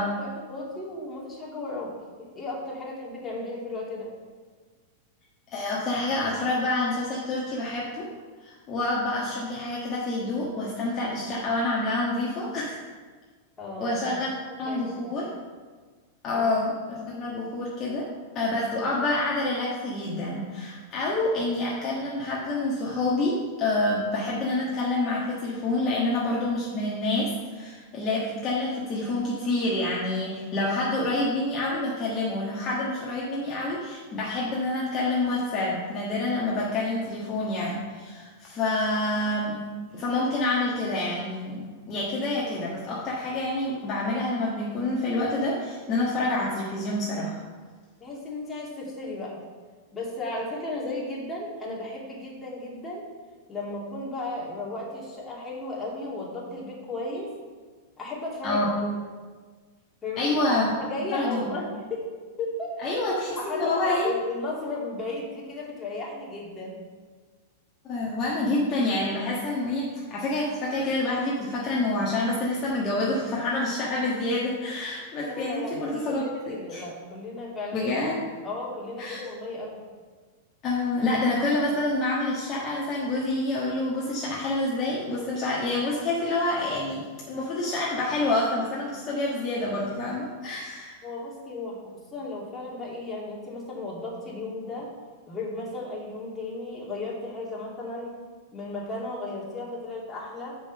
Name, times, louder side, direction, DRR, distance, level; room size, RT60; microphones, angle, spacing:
voice 1, 0.0-1.9 2.2-4.1 13.6-14.0 14.7-15.1 16.3-16.6 48.0-49.4 49.9-53.0 53.5-57.3 58.0-59.0 60.0-60.5 60.8-62.1 62.4-63.0 63.4-66.8 75.2-77.8 78.2-79.8 91.0-94.9 95.3-98.1 98.5-100.5, left 2 dB, 15° left, -5 dB, 2.5 m, -35 dB
voice 2, 5.5-8.1 8.4-12.8 13.8-14.3 14.6-15.3 16.2-18.1 18.3-39.6 39.9-47.4 58.4-58.7 60.2-60.7 61.1-61.5 62.8-64.1 67.8-76.2 76.7-76.8 77.7-78.1 79.0-79.2 80.6-91.0, left 2 dB, 35° left, -5 dB, 1.5 m, -27 dB
6.2 x 5.3 x 6.5 m, 1.5 s
hypercardioid pair, 120°, 0 cm